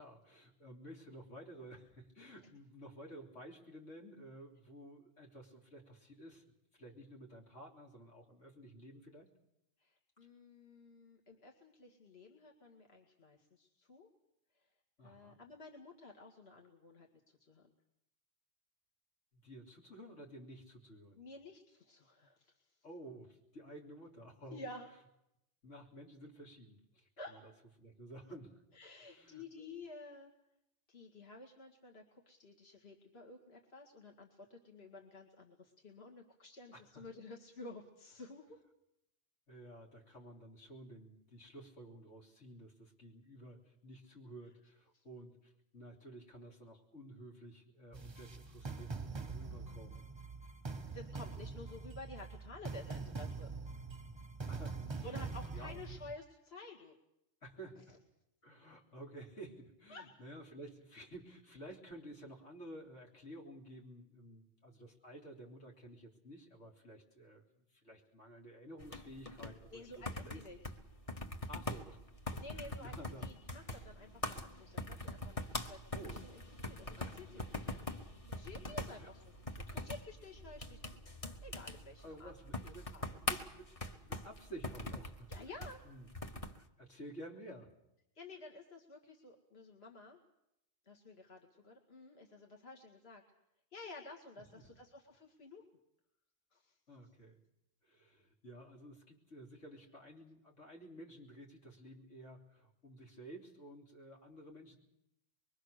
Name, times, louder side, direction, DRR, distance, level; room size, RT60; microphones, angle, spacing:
voice 1, 0.0-9.3 15.0-15.4 19.3-21.2 22.8-24.6 25.6-27.4 27.8-28.6 29.0-29.7 36.7-37.0 39.5-49.0 49.3-50.0 51.2-51.4 54.5-55.2 55.5-55.8 57.4-58.0 58.4-67.4 67.7-70.4 71.5-72.0 72.3-73.3 73.6-73.8 75.9-76.4 77.0-77.5 78.8-79.1 82.0-82.9 83.2-83.8 84.0-86.1 86.5-87.7 94.5-94.6 96.9-97.4 97.8-104.8, right 1 dB, 80° left, -1 dB, 3.8 m, -53 dB
voice 2, 9.8-14.1 15.0-17.1 17.4-17.7 21.2-22.5 24.5-24.9 27.2-27.4 28.7-30.3 30.9-38.6 44.9-45.0 50.9-53.5 55.0-57.0 59.9-60.1 69.7-70.6 72.4-72.9 73.2-77.8 78.2-79.2 79.7-80.8 81.4-82.3 82.6-83.0 85.3-85.8 88.2-90.2 90.9-93.2 93.7-95.6 96.5-96.8, left 2 dB, 55° left, 0 dB, 2.4 m, -52 dB
sound 1, 47.9-56.1, right 4 dB, 25° right, 0.8 m, -44 dB
sound 2, 68.8-86.6, left 2 dB, 30° left, 1.2 m, -43 dB
24.5 x 22.5 x 6.6 m, 0.84 s
omnidirectional pair, 1.2 m